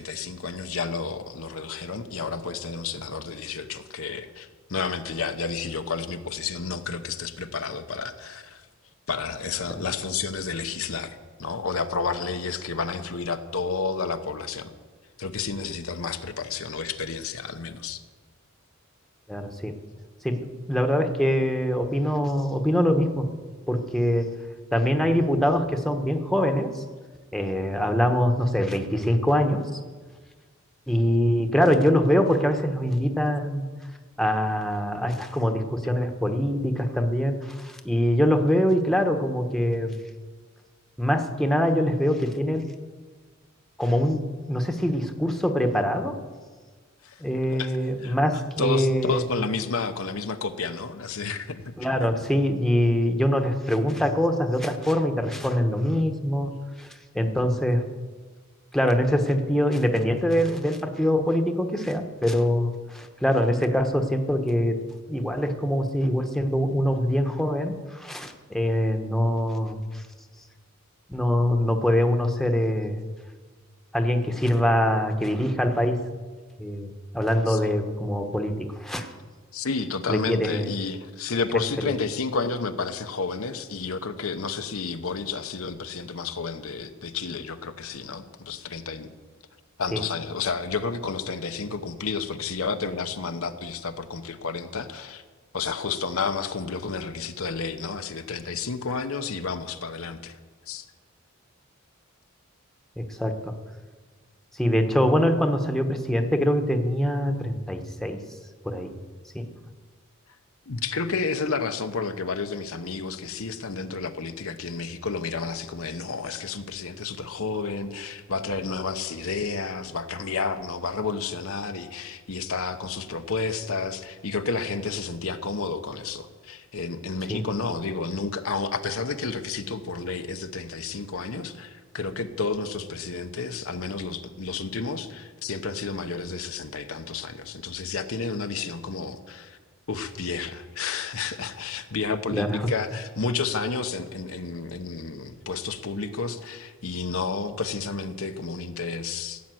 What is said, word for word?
treinta y cinco años ya lo, lo redujeron y ahora puedes tener un senador de dieciocho que nuevamente ya, ya dije yo cuál es mi posición. No creo que estés preparado para, para esa, las funciones de legislar, ¿no? O de aprobar leyes que van a influir a toda la población. Creo que sí necesitas más preparación o experiencia al menos. Claro, sí. Sí, la verdad es que opino, opino lo mismo, porque también hay diputados que son bien jóvenes, eh, hablamos, no sé, veinticinco años, y claro, yo los veo porque a veces los invitan a, a estas como discusiones políticas también, y yo los veo y claro, como que más que nada yo les veo que tienen como un, no sé si discurso preparado, Eh, más que... todos, todos con la misma con la misma copia, ¿no? Así. Claro, sí, y, y uno les pregunta cosas de otra forma y te responden lo mismo. Entonces, claro, en ese sentido, independiente de, del partido político que sea, pero claro, en ese caso siento que igual es como si, igual siendo uno bien joven, eh, no, no, no puede uno ser eh, alguien que sirva, que dirija al país. Hablando de como político. Sí, totalmente. Y si de por sí treinta y cinco años me parecen jóvenes, y yo creo que, no sé si Boric ha sido el presidente más joven de, de Chile, yo creo que sí, ¿no? Pues treinta y tantos sí. años. O sea, yo creo que con los treinta y cinco cumplidos, porque si ya va a terminar su mandato y está por cumplir cuarenta, o sea, justo nada más cumplió con el requisito de ley, ¿no? Así de treinta y cinco años y vamos para adelante. Exacto. Sí, de hecho, bueno, él cuando salió presidente creo que tenía treinta y seis, por ahí, sí. Creo que esa es la razón por la que varios de mis amigos que sí están dentro de la política aquí en México lo miraban así como de, no, es que es un presidente súper joven, va a traer nuevas ideas, va a cambiar, ¿no? Va a revolucionar y, y está con sus propuestas, y creo que la gente se sentía cómodo con eso. En, en México no, digo, nunca, a pesar de que el requisito por ley es de treinta y cinco años, creo que todos nuestros presidentes, al menos los, los últimos, siempre han sido mayores de sesenta y tantos años. Entonces ya tienen una visión como, uff, vieja. Vieja política, muchos años en, en, en, en puestos públicos y no precisamente como un interés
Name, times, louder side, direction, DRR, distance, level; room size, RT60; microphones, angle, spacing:
voice 1, 0.0-8.6 9.1-14.7 15.2-18.0 47.0-47.2 47.5-47.7 48.0-48.2 48.6-51.7 77.5-77.8 79.5-89.1 89.8-95.2 95.5-100.4 100.7-100.8 110.7-139.6 139.9-149.4, left 4 dB, 85° left, 8 dB, 0.9 m, -31 dB
voice 2, 19.3-19.7 20.2-23.3 23.7-24.3 24.7-26.8 27.3-29.7 30.9-33.7 34.2-40.0 41.0-42.6 43.8-46.1 47.2-49.2 51.8-56.5 56.8-56.9 57.1-57.8 58.7-64.8 65.1-70.0 71.1-73.0 73.9-76.0 76.6-79.1 80.1-80.7 81.8-82.0 89.9-90.0 103.0-103.5 104.6-108.2 108.6-108.9 109.3-109.5 127.3-127.4 142.3-142.6, equal, ahead, 5 dB, 1.0 m, -24 dB
15.5 x 8.6 x 7.8 m, 1.4 s
head